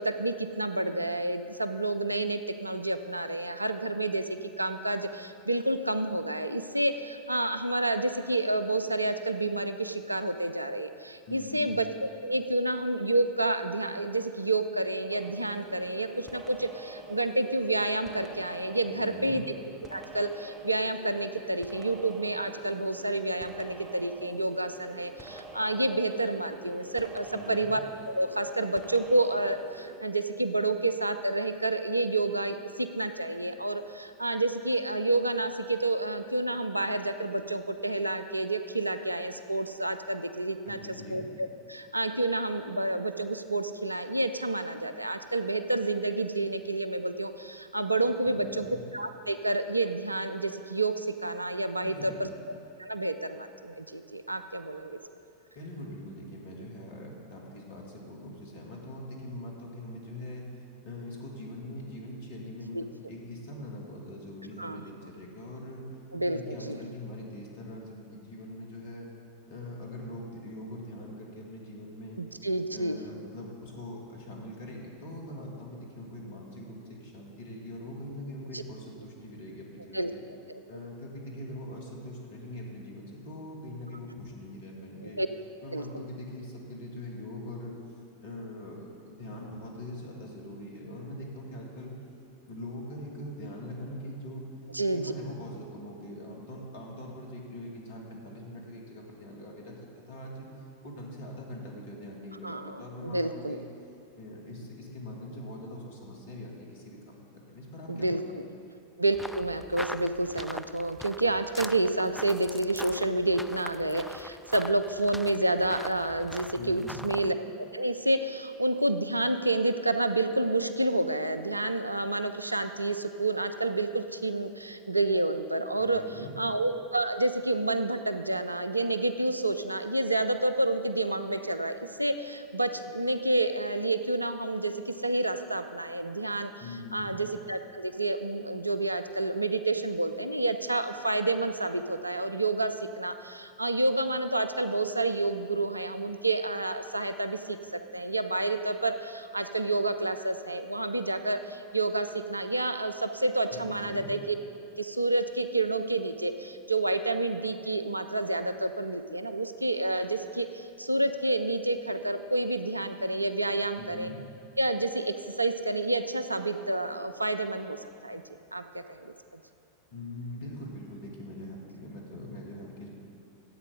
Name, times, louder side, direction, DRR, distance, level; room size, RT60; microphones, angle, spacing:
voice 1, 0.0-4.2 4.6-19.4 19.9-27.8 28.1-48.7 48.9-52.3 52.8-55.0 62.7-62.8 64.6-64.8 66.1-66.4 66.7-66.8 72.2-73.0 78.5-78.6 79.9-80.1 85.2-85.3 85.7-86.1 94.7-95.1 102.4-103.6 107.9-108.2 109.0-126.0 126.4-136.5 136.9-154.4 154.8-164.1 164.6-168.2 168.5-169.1, right 2 dB, 85° right, 10 dB, 0.4 m, -29 dB
voice 2, 11.3-11.7 18.8-19.4 27.3-27.7 40.6-41.2 48.3-48.8 51.8-52.4 55.6-65.9 66.2-69.1 69.5-72.2 72.7-80.2 80.7-85.2 85.6-87.8 88.2-91.9 92.5-94.5 94.9-99.8 100.1-100.5 100.8-103.7 104.2-108.4 116.5-117.0 125.8-126.3 136.6-137.1 153.5-154.1 163.8-164.2 169.9-172.9, left 1 dB, 55° left, -1 dB, 2.3 m, -42 dB
sound 1, 15.1-30.0, right 2 dB, 20° right, 1.2 m, -47 dB
sound 2, 109.1-117.3, equal, ahead, 0.3 m, -42 dB
12.5 x 8.5 x 5.2 m, 2.5 s
figure-of-eight pair, 90°, 0 cm